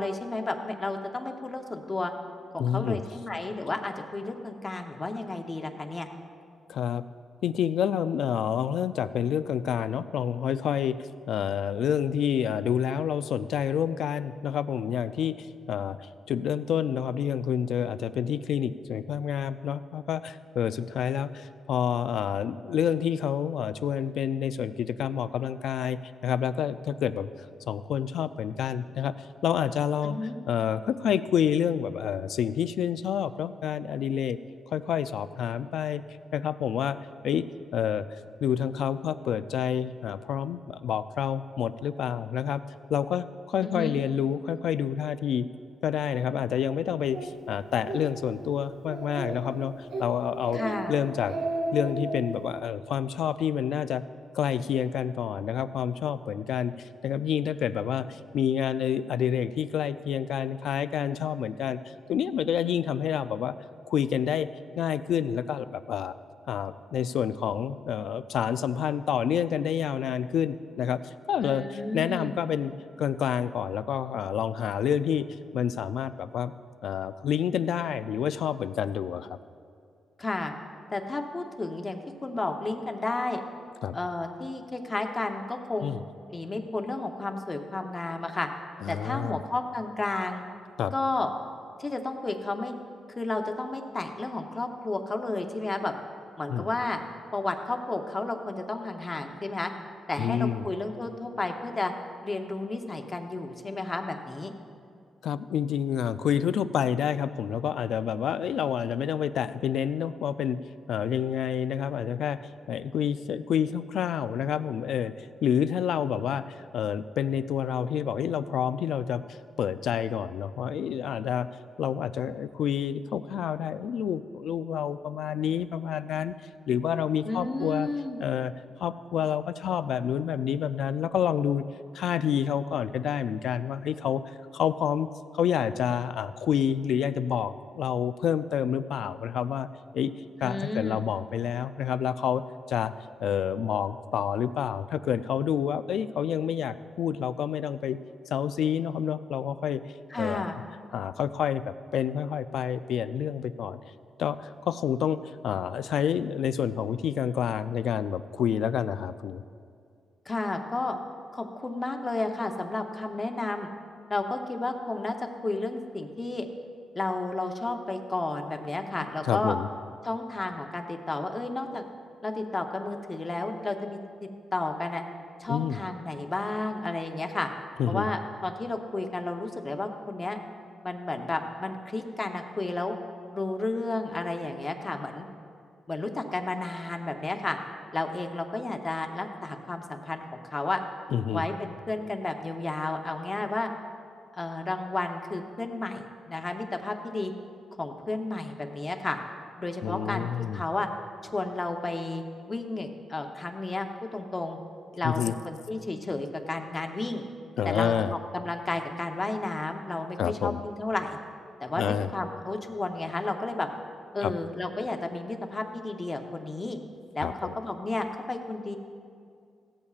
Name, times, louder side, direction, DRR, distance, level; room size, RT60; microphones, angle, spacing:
voice 1, 0.0-2.1 2.5-6.1 30.0-30.4 43.6-44.0 50.5-50.9 71.4-72.3 80.2-80.5 80.9-83.4 83.9-85.9 86.3-88.5 88.9-90.4 90.9-91.3 91.8-92.7 93.2-95.9 96.4-97.0 97.3-99.7 100.1-101.9 102.2-104.5 127.2-128.2 140.4-141.0 150.1-150.6 160.3-161.0 161.3-163.7 164.1-165.2 165.4-166.5 167.0-169.6 170.0-171.8 172.2-175.0 175.4-177.5 177.9-180.4 180.8-182.9 183.3-185.2 185.9-187.6 187.9-190.2 190.5-190.8 191.3-193.7 194.4-197.3 197.8-199.2 199.6-200.9 201.2-203.9 204.1-204.6 205.0-207.2 207.7-211.2 211.6-213.7 214.1-216.8 217.1-218.8, left 2 dB, 25° left, 4 dB, 0.8 m, -32 dB
voice 2, 2.6-3.0 6.7-7.0 7.4-27.3 27.7-30.2 30.5-34.4 34.7-36.0 36.3-37.0 37.2-38.1 38.4-42.6 42.9-45.5 45.8-50.6 50.9-51.3 51.7-54.0 54.3-63.5 63.9-64.5 64.8-66.1 66.5-72.7 73.0-75.3 75.5-76.5 76.8-79.4 83.8-84.0 85.8-86.0 88.8-89.4 90.8-90.9 96.5-96.7 100.2-100.7 105.2-110.6 110.9-121.5 121.8-126.3 126.7-127.9 128.2-128.5 128.8-131.6 131.9-135.1 135.3-139.7 139.9-140.1 140.4-142.4 142.7-142.9 143.2-148.0 148.3-149.8 150.2-150.5 150.9-153.8 154.2-159.4 169.2-169.7 175.5-175.8 177.8-178.1 191.1-191.4 199.8-200.6 205.0-205.4 207.6-208.1 210.2-210.6 211.8-212.1 214.2-214.3 217.2-217.5, left 9 dB, 85° left, 13 dB, 0.3 m, -28 dB
Speech, 47.1-47.3 47.7-48.0 48.4-48.5 48.9-49.5 49.9-50.1 50.4-50.8 51.1-52.2, right 2 dB, 80° right, 1.8 m, -33 dB
17.0 x 14.0 x 2.4 m, 2.3 s
wide cardioid pair, 150°, 0 cm